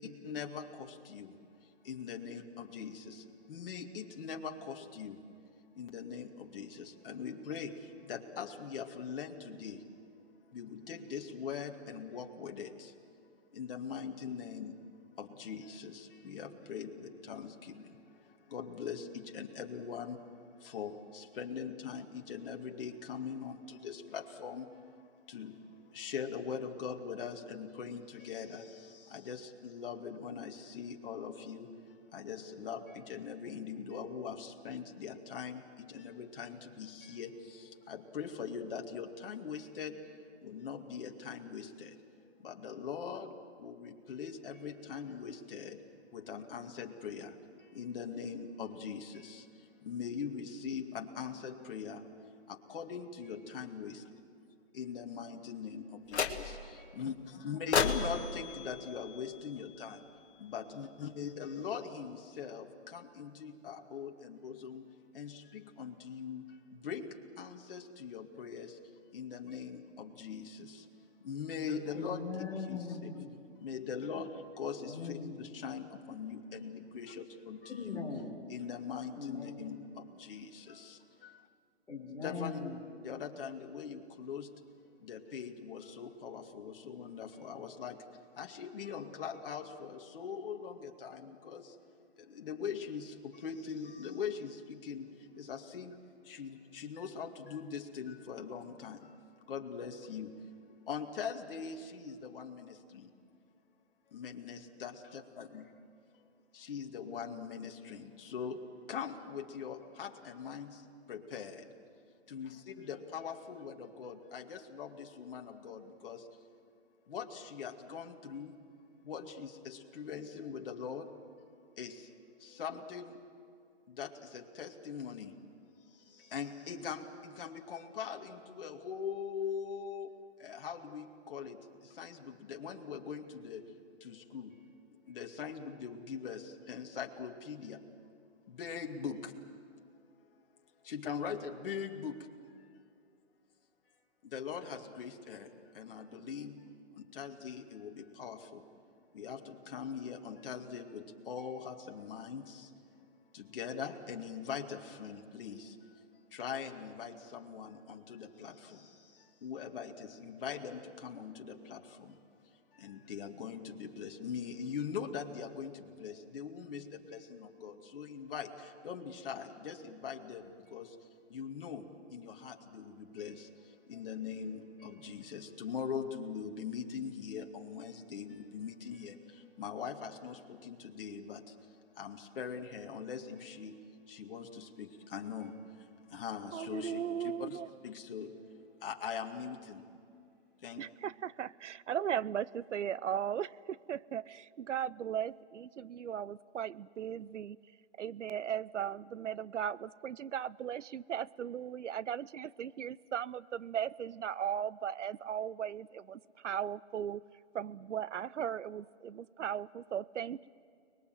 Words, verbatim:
it never cost you in the name of Jesus. May it never cost you in the name of Jesus. And we pray that as we have learned today, we will take this word and walk with it. In the mighty name of Jesus, we have prayed with thanksgiving. God bless each and everyone for spending time each and every day coming onto this platform to share the word of God with us and praying together. I just love it when I see all of you. I just love each and every individual who have spent their time, each and every time to be here. I pray for you that your time wasted will not be a time wasted, but the Lord will replace every time wasted with an answered prayer in the name of Jesus. May you receive an answered prayer according to your time wasted in the mighty name of Jesus. May you not think that you are wasting your time, but may the Lord himself come into our hold and bosom and speak unto you, bring answers to your prayers in the name of Jesus. May the Lord keep you safe. May the Lord cause his face to shine upon you and be gracious unto you in the mighty name of Jesus. Stephanie, the other time, the way you closed the page was so powerful, was so wonderful. I was like, I should be on Clubhouse for so long a time, because the way she's operating, the way she's speaking, is as if she, she knows how to do this thing for a long time. God bless you. On Thursday, she is the one ministering. Minister Stephanie. She is the one ministering. So come with your heart and minds prepared to receive the powerful word of God. I just love this woman of God, because what she has gone through, what she's experiencing with the Lord, is something that is a testimony, and it can it can be compiled into a whole uh, how do we call it, science book. That when we're going to the to school, the science book, they will give us encyclopedia, big book. She can write a big book. The Lord has graced her, and I believe on Thursday it will be powerful. We have to come here on Thursday with all hearts and minds together and invite a friend, please. Try and invite someone onto the platform. Whoever it is, invite them to come onto the platform, and they are going to be blessed. Me, you know that they are going to be blessed. They won't miss the blessing of God. So invite. Don't be shy. Just invite them, because you know in your heart they will be blessed in the name of Jesus. Tomorrow too, we will be meeting here. On Wednesday, we will be meeting here. My wife has not spoken today, but I'm sparing her unless if she she wants to speak. I know. Uh-huh. So she, she wants to speak, so I, I am muting. I don't have much to say at all. God bless each of you. I was quite busy, amen, as um, the man of God was preaching. God bless you, Pastor Louis. I got a chance to hear some of the message, not all, but as always, it was powerful. From what I heard, it was it was powerful. So thank you.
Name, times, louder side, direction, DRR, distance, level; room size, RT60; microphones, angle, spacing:
voice 1, 0.0-5.2 5.7-9.9 10.5-12.9 13.5-25.0 25.3-42.0 42.4-45.8 46.1-54.0 54.7-57.2 57.4-60.1 60.4-68.8 69.1-70.9 71.2-72.3 72.6-73.1 73.6-78.0 78.5-81.4 82.2-82.6 83.0-84.5 85.0-91.8 92.2-96.0 96.2-100.6 100.9-103.1 104.1-105.9 106.5-111.7 112.3-116.3 117.1-118.6 119.0-121.1 121.8-122.1 122.4-123.2 123.9-125.4 125.9-133.7 134.0-134.6 135.1-137.8 138.5-139.3 140.8-142.3 142.6-142.7 144.2-146.7 146.9-148.7 149.1-152.7 153.3-156.0 156.3-162.2 162.7-171.0 171.3-181.6 182.0-188.5 188.8-189.8 190.6-190.9, left 6 dB, 50° left, 3 dB, 2.3 m, -42 dB
sound 1, 56.1-56.8 57.7-60.0, left 6 dB, 65° left, 2.0 m, -34 dB
voice 2, 71.9-73.4 74.8-75.5 77.7-78.5 79.1-79.8 81.9-82.8, left 5 dB, 5° left, -4 dB, 4.0 m, -40 dB
voice 3, 186.5-187.7 190.8-197.6 198.0-207.2 207.5-210.5, right 9 dB, 85° right, 21 dB, 0.7 m, -37 dB
29.5 x 21.5 x 7.9 m, 2.4 s
hypercardioid pair, 155°, 35 cm